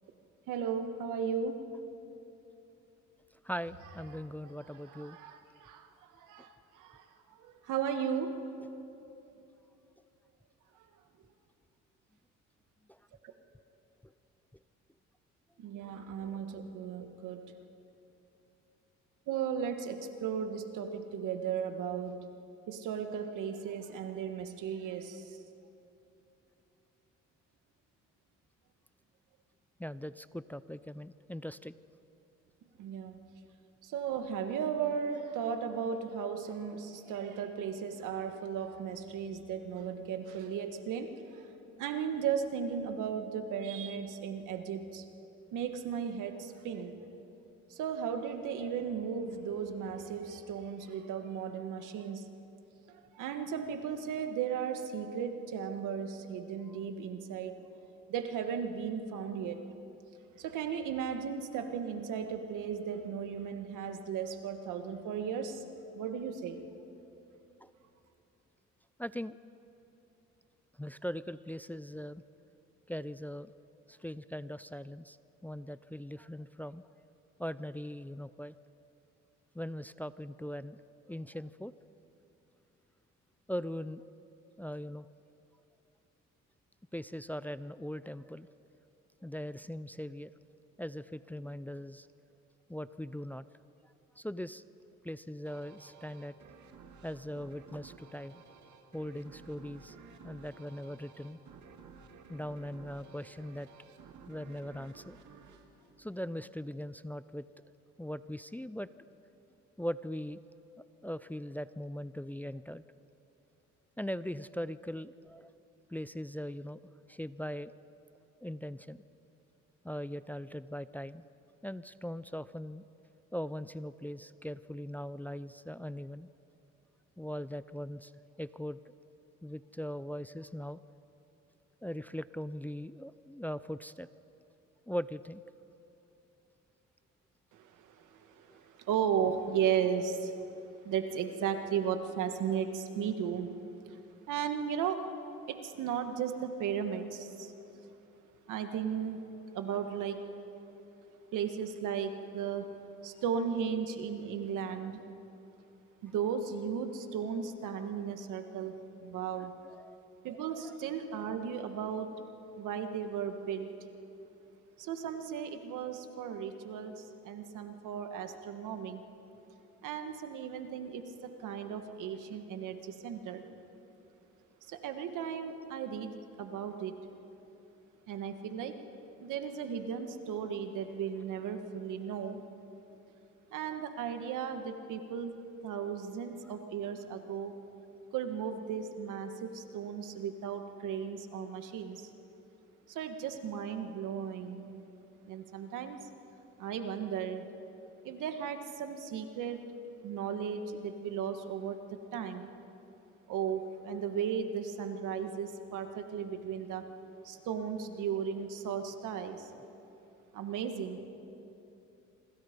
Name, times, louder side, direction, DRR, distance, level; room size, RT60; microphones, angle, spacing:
voice 1, 0.5-1.6 4.1-4.2 4.9-8.4 15.6-17.5 19.3-22.2 22.7-25.4 32.8-33.1 33.8-41.4 41.8-45.0 45.5-46.9 47.7-52.3 52.9-57.6 58.1-59.6 60.4-65.6 65.9-66.6 137.5-140.3 140.8-143.5 143.9-144.0 144.3-145.0 145.5-147.5 148.5-149.2 149.5-150.2 151.3-152.7 153.0-155.0 156.0-158.7 159.0-159.5 160.2-162.1 162.6-163.7 164.8-169.0 169.8-173.4 174.7-176.9 178.1-178.7 179.2-182.4 183.5-185.3 185.6-187.5 188.1-192.1 192.9-194.8 195.2-196.0 196.6-197.4 198.0-199.6 200.0-201.8 202.1-202.5 203.3-206.8 207.2-209.5 210.3-211.0, right 7 dB, 90° right, 7 dB, 1.7 m, -36 dB
voice 2, 3.4-5.2 12.9-13.0 29.8-31.7 67.6-67.7 69.0-69.4 70.8-72.2 72.9-73.5 73.9-75.2 75.4-76.8 77.4-78.5 79.5-80.8 81.1-81.7 83.5-84.0 84.6-85.1 86.9-88.5 89.2-90.3 90.8-92.1 92.7-93.4 94.2-94.6 95.0-96.3 97.0-98.4 98.9-100.0 100.2-101.4 102.3-103.7 104.3-105.2 106.0-107.5 108.0-108.9 109.8-110.4 111.0-112.8 114.0-115.5 115.9-116.8 117.1-117.7 118.4-119.0 119.8-121.2 121.6-122.8 123.3-126.3 127.2-128.1 128.4-128.8 129.4-130.8 131.8-134.1 134.9-135.4 159.6-160.0 160.5-160.7 209.5-209.6, equal, 5° left, 15 dB, 0.5 m, -40 dB
sound 1, 95.4-106.7, right 5 dB, 70° right, 2.2 m, -55 dB
26.5 x 25.5 x 5.3 m, 2.9 s
cardioid pair, 90°, 30 cm